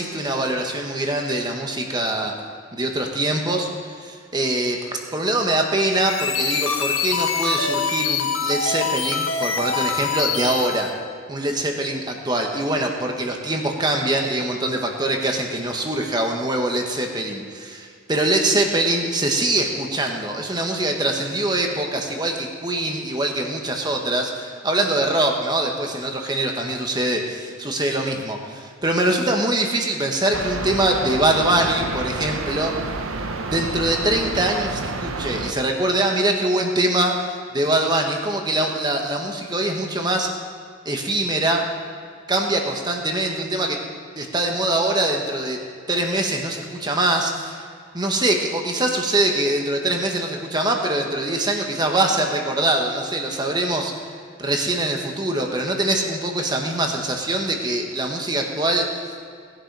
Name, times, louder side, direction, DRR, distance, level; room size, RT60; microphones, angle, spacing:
voice 1, 0.0-2.3 2.7-3.7 4.0-10.9 11.3-32.7 33.4-40.3 40.8-41.7 42.3-43.8 44.1-45.6 45.9-47.6 47.9-53.9 54.4-59.1, right 1 dB, 20° right, 2 dB, 1.4 m, -23 dB
sound 1, 5.9-10.9, left 6 dB, 75° left, 1.3 m, -24 dB
sound 2, 30.3-35.5, right 3 dB, 80° right, 1.0 m, -29 dB
19.0 x 11.0 x 4.8 m, 2.2 s
head